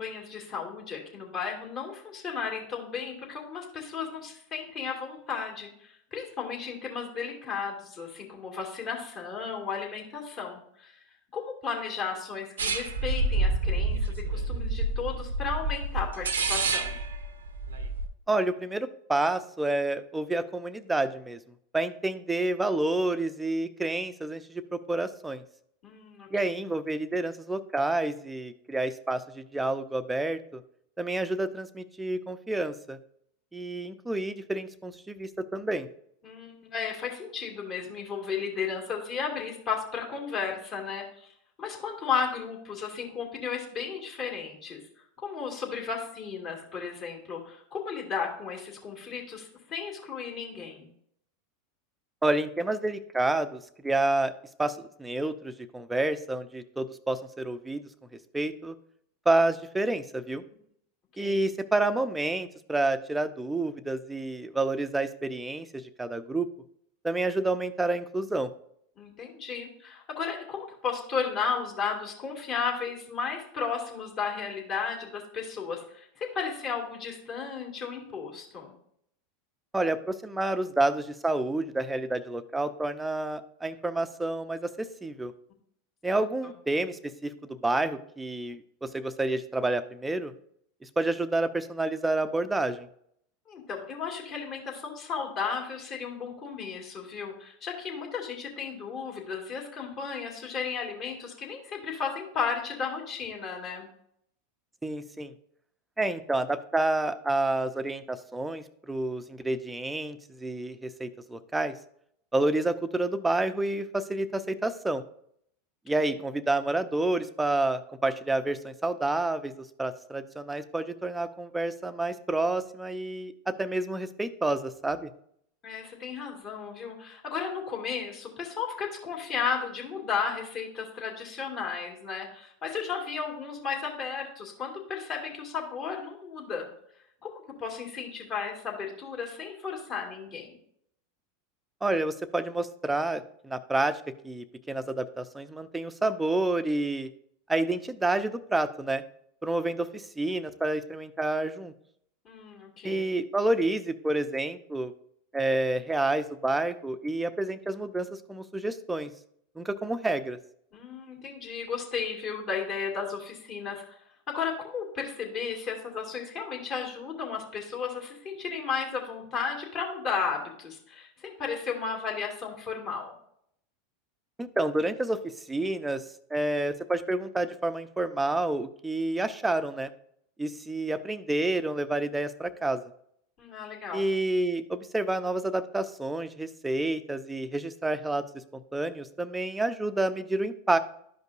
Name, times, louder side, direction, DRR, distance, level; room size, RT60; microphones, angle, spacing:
voice 1, 0.0-11.0 11.3-17.0 25.8-26.6 36.2-41.3 41.6-44.8 45.2-50.9 61.2-61.5 69.0-78.7 93.5-103.9 125.6-136.7 137.2-137.3 137.6-140.6 152.2-153.1 160.7-164.0 164.3-173.1 183.4-184.1, left 6 dB, 40° left, -1 dB, 2.7 m, -34 dB
sound 1, 12.6-18.1, right 2 dB, 85° right, 0.8 m, -28 dB
voice 2, 18.3-21.4 21.7-25.4 26.3-30.6 31.0-33.0 33.5-35.9 52.2-54.3 54.6-57.8 58.3-58.7 59.3-60.4 61.2-66.5 67.0-68.5 79.7-85.3 86.0-90.3 91.0-92.9 104.8-105.3 106.0-111.7 112.3-115.0 115.9-119.5 119.8-125.1 141.8-147.1 147.5-149.0 149.4-151.7 152.8-154.9 155.3-159.1 159.6-160.4 174.4-176.0 176.3-179.9 180.4-182.8 183.9-188.2 188.5-190.8, right 2 dB, 10° right, 11 dB, 0.7 m, -29 dB
12.5 x 5.3 x 2.6 m, 0.69 s
hypercardioid pair, 90°, 0 cm